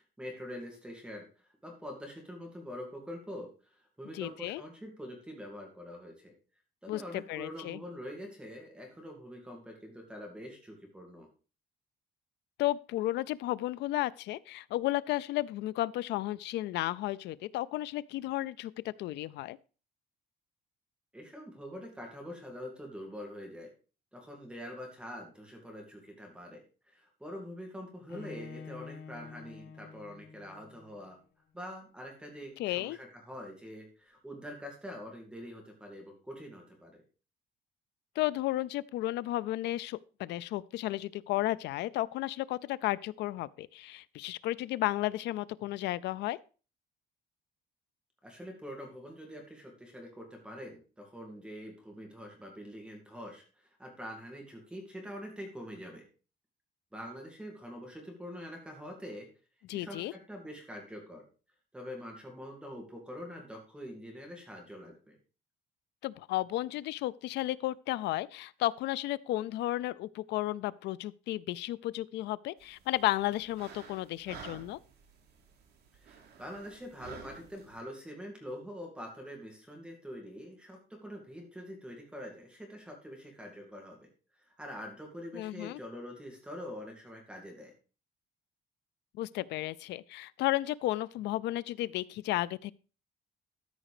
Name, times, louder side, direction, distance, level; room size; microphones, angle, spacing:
voice 1, 0.0-6.3 6.8-11.3 21.1-23.7 24.1-31.2 31.5-37.0 48.2-56.0 56.9-59.3 59.7-61.2 61.7-65.2 76.0-84.1 84.5-87.7, equal, 5° right, 2.5 m, -45 dB
voice 2, 4.1-4.6 6.9-7.8 12.6-19.6 32.6-33.0 38.2-46.4 59.7-60.1 66.0-74.8 85.3-85.8 89.1-92.7, left 16 dB, 85° left, 0.5 m, -33 dB
Bowed string instrument, 28.1-31.1, left 6 dB, 65° left, 1.2 m, -48 dB
sound 1, 72.6-77.8, right 6 dB, 70° right, 2.6 m, -52 dB
13.5 x 5.0 x 4.9 m
cardioid pair, 155°, 17 cm